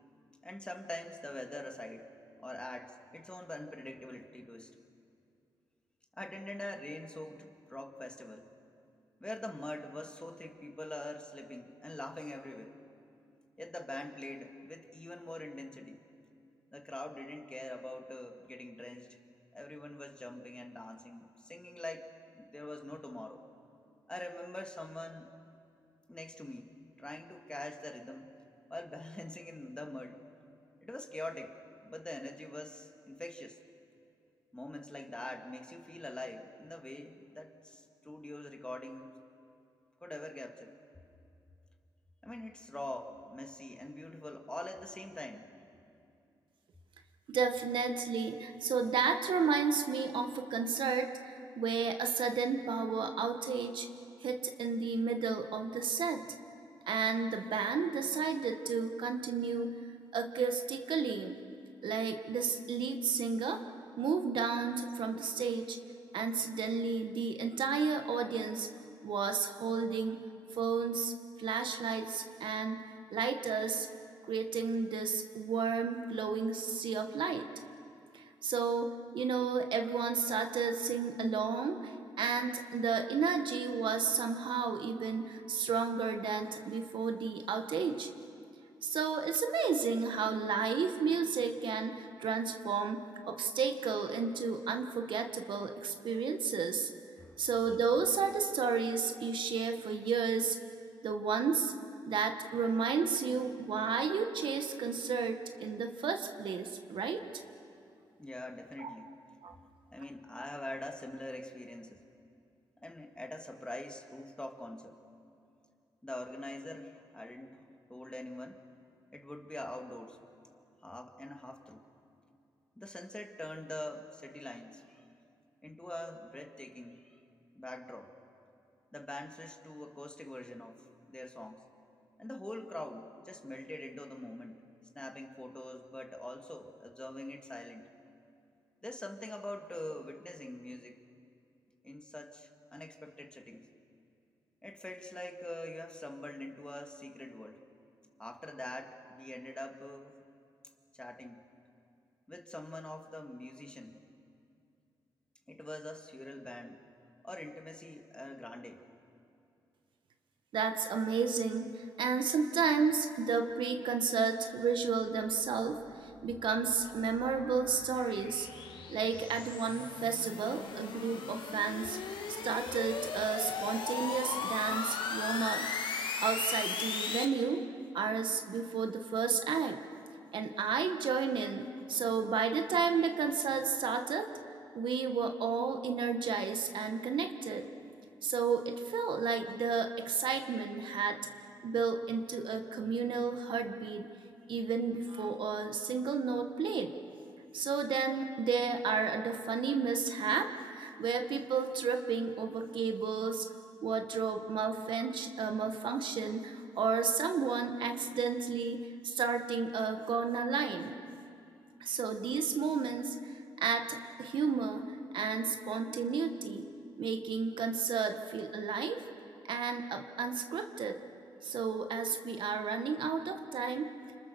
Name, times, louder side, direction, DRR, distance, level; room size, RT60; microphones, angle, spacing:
voice 1, 0.4-2.1 2.4-4.7 6.1-8.5 9.2-12.8 13.6-16.0 16.7-19.2 19.5-22.1 22.3-23.4 24.1-25.3 26.1-28.3 28.7-30.2 30.8-31.6 31.8-33.6 34.5-39.3 40.0-40.7 42.2-45.5 97.2-97.4 108.2-109.1 109.9-112.0 112.8-115.0 116.0-117.6 117.9-118.6 119.1-120.2 120.8-121.8 122.8-125.1 125.6-127.2 127.6-128.1 128.9-131.7 132.2-134.6 135.0-137.9 138.8-141.0 141.8-143.7 144.6-147.6 148.2-150.2 150.9-151.4 152.3-154.0 155.5-156.8 157.2-158.8 194.6-194.8, left 1 dB, 10° left, 4 dB, 2.0 m, -44 dB
voice 2, 47.3-53.9 54.2-56.2 56.9-59.8 60.1-61.4 61.8-63.6 64.0-65.8 66.1-68.7 69.0-70.2 70.5-71.1 71.4-72.8 73.1-73.9 74.3-77.5 78.1-88.1 88.8-96.9 97.4-100.6 101.0-101.7 102.0-107.2 108.8-108.9 109.4-109.6 160.5-168.5 168.9-172.0 172.3-175.7 176.2-177.6 177.9-179.8 180.3-184.3 184.7-187.7 188.2-191.2 191.6-194.1 194.5-196.9 197.5-203.4 203.8-210.9 211.8-216.7 217.0-219.0 219.5-221.0 221.4-223.9, right 5 dB, 80° right, 6 dB, 1.6 m, -32 dB
sound 1, 165.9-177.2, left 5 dB, 75° left, 1.9 m, -38 dB
29.5 x 26.0 x 6.9 m, 2.5 s
cardioid pair, 115°, 8 cm